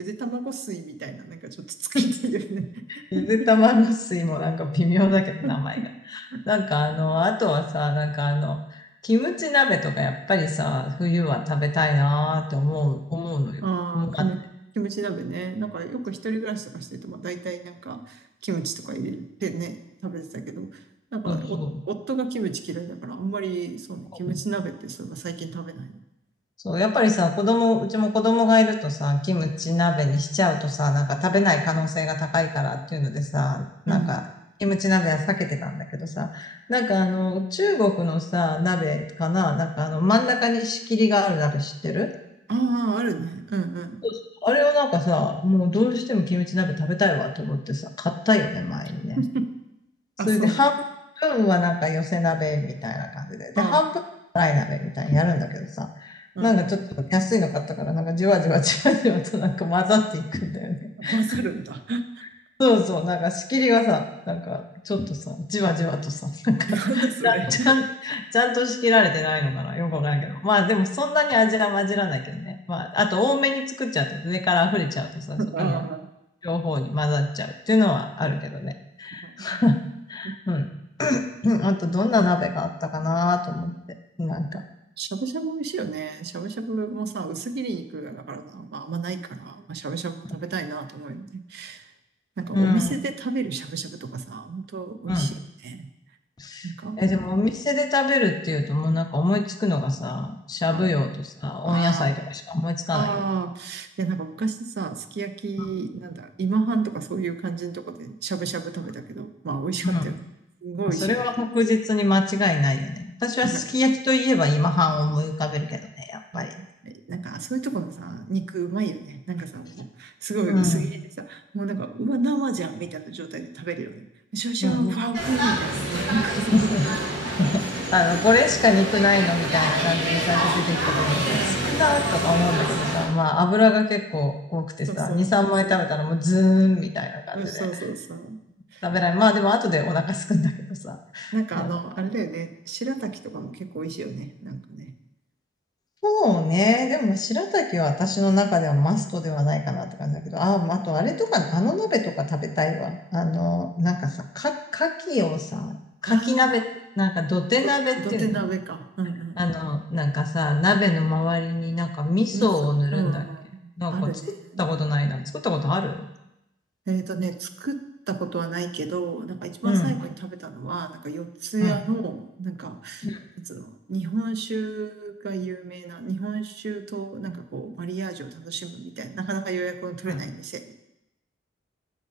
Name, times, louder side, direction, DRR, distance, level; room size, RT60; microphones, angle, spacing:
voice 1, 0.0-3.2 5.4-5.9 6.3-6.4 13.6-14.4 14.8-19.8 20.0-20.8 21.1-21.6 21.9-25.9 33.9-34.2 42.5-44.0 49.2-49.5 50.2-50.6 53.6-53.9 56.4-56.5 61.0-62.2 66.7-67.7 75.4-76.1 79.2-79.6 80.2-80.3 85.0-91.9 92.4-95.3 95.6-95.9 96.6-97.0 100.7-100.9 101.7-102.1 102.9-110.1 110.6-111.2 113.4-113.6 116.3-121.0 121.3-124.1 124.3-126.7 127.4-127.5 131.2-131.7 134.9-135.3 137.3-138.4 138.7-138.9 141.3-144.9 156.1-156.4 157.6-157.7 158.0-159.4 162.3-162.5 162.9-164.7 166.9-167.8 168.1-173.1 173.5-180.7, right 4 dB, 60° right, 10 dB, 0.4 m, -30 dB
voice 2, 3.1-5.8 6.5-13.6 13.9-14.2 21.3-21.7 24.3-24.4 26.6-34.2 34.6-42.1 44.4-49.2 50.3-50.7 51.2-53.9 54.3-56.8 57.1-61.4 62.6-66.7 66.9-75.8 76.4-79.8 80.1-80.7 81.0-83.7 84.2-84.5 92.5-92.9 95.1-95.3 96.4-96.7 97.0-103.2 105.6-105.7 109.8-110.0 110.9-116.5 120.4-120.9 124.6-124.9 126.5-126.9 127.4-127.6 127.9-131.4 131.6-137.7 138.8-141.8 146.0-155.8 156.0-156.6 157.0-158.5 159.4-163.3 163.8-164.1 164.6-166.0 169.6-170.0 171.6-171.8 173.0-173.2 180.1-180.2, left 2 dB, 20° left, 7 dB, 0.3 m, -23 dB
sound 1, 125.1-133.1, right 1 dB, 75° right, 1.4 m, -26 dB
6.2 x 4.9 x 3.9 m, 0.85 s
head